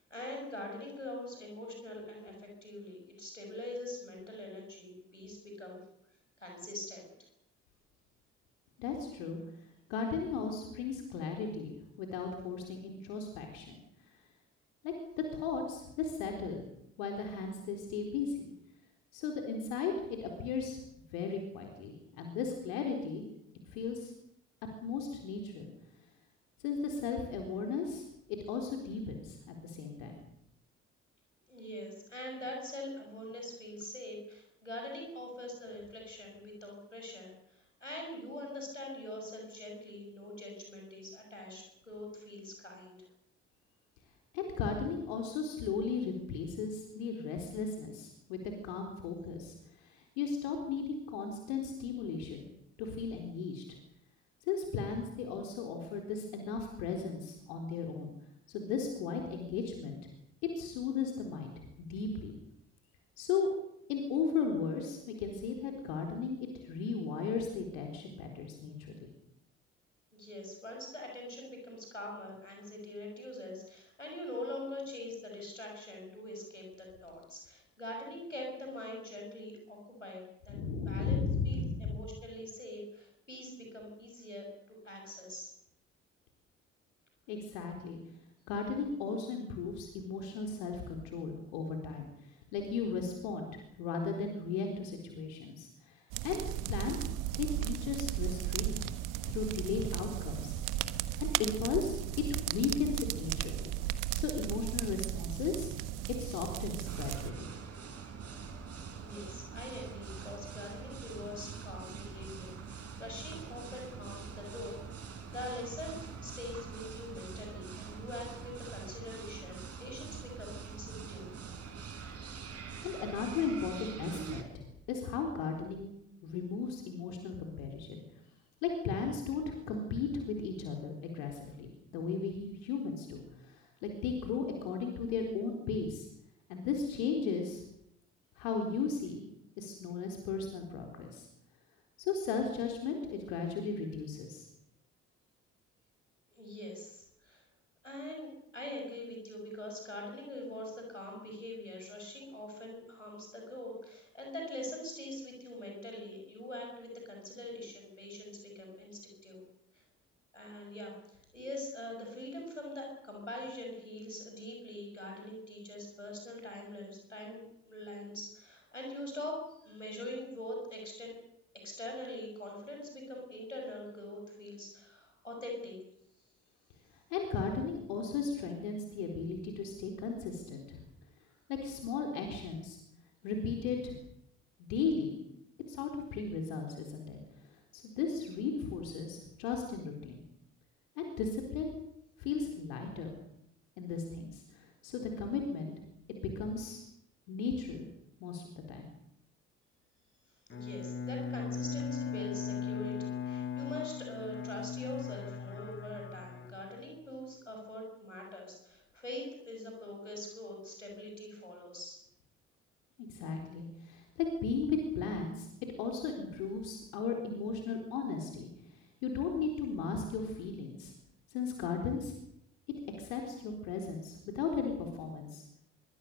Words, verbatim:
And gardening grounds emotional and effectively. It stabilizes mental energy, peace become consistent. That's true. Gardening also brings clarity without forcing introspection. Like the thoughts, they settle while the hands they stay busy. So the inside it appears very quietly, and this clarity it feels at most natural. Since the self-awareness it also deepens at the same time. Yes, and that self awareness feels safe. Gardening offers the reflection without pressure, and you understand yourself gently, no judgment is attached, growth feels kind. And gardening also slowly replaces the restlessness with a calm focus. You stop needing constant stimulation to feel engaged. Since plants they also offer this enough presence on their own. So this quiet engagement it soothes the mind deeply. So in overall words, we can say that gardening it rewires the attention patterns naturally. Yes, once the attention becomes calmer, anxiety reduces, and you no longer chase the distraction to escape the thoughts. Gardening kept the mind gently occupied, that balance feels emotionally safe, peace become easier to access. Exactly. Gardening also improves emotional self control over time. Like you respond rather than react to situations. And plants, they teach us restraint through delayed outcomes. And because it weakens it naturally. So emotional responses, it softens gradually. Yes, I agree because gardening rewards calm behavior. Rushing often harms the growth. The lesson stays with you mentally and you act with the consideration. Patience become instinctive. And another important aspect is how gardening removes emotional comparison. Like plants don't compete with each other aggressively, the way we humans do. Like they grow according to their own pace, and this changes how you see is known as personal progress. So self judgment it gradually reduces. Yes. And I agree with you because gardening rewards the calm behavior, rushing often harms the growth, and that lesson stays with you mentally. You act with the consideration, patience become instinctive. And yeah, yes, uh, the freedom from the comparison heals deeply. Gardening teaches personal timelines, timelines, and you stop measuring growth extern- externally. Confidence become internal. Growth feels authentic. And gardening also strengthens the ability to stay consistent. Like small actions repeated daily, it sort of bring results, isn't it? So this reinforces trust in routine. And discipline feels lighter in these things. So the commitment it becomes natural most of the time. Yes, that consistency builds security. You must uh, trust yourself more over a time. Gardening proves effort matters. Faith is a progress growth, stability follows. Exactly. Like being with plants, it also improves our emotional honesty. You don't need to mask your feelings, since gardens, it accepts your presence without any performance.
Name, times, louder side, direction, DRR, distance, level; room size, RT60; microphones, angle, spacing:
voice 1, 0.0-5.8 6.4-7.1 31.5-43.1 70.1-85.5 109.0-121.3 146.3-147.4 147.8-159.4 159.7-159.8 160.3-171.1 171.6-175.8 200.5-212.0, left 1 dB, 90° left, 1 dB, 6.1 m, -44 dB
voice 2, 8.8-9.4 9.9-13.8 14.8-14.9 15.3-16.6 17.0-18.4 19.1-20.8 21.1-23.2 23.7-24.1 24.8-25.7 26.6-30.2 44.3-48.4 48.6-49.5 49.8-52.5 52.8-53.6 54.5-58.1 58.5-60.0 60.6-62.3 63.2-63.5 63.9-68.9 80.5-82.0 87.3-88.0 88.5-92.1 92.5-96.0 96.2-97.1 97.4-98.9 99.3-100.5 101.2-105.7 106.2-107.5 122.8-125.9 126.2-128.0 128.6-136.1 136.5-137.6 138.4-139.2 139.6-141.3 142.0-144.5 177.1-180.8 181.5-182.8 183.2-184.0 184.7-185.2 185.7-187.2 187.7-190.2 191.0-191.7 192.2-193.1 193.8-195.7 196.1-196.8 197.3-197.9 198.2-198.9 213.0-215.5 215.8-220.9 221.3-222.1 223.0-225.4, left 5 dB, 65° left, 3 dB, 4.1 m, -36 dB
sound 1, 96.1-107.3, right 12 dB, 60° right, 1.4 m, -36 dB
sound 2, 106.9-124.4, right 6 dB, 45° right, 4.8 m, -45 dB
Bowed string instrument, 200.5-207.1, left 7 dB, 35° left, 1.3 m, -39 dB
25.0 x 24.0 x 6.8 m, 0.78 s
figure-of-eight pair, 45°, 35 cm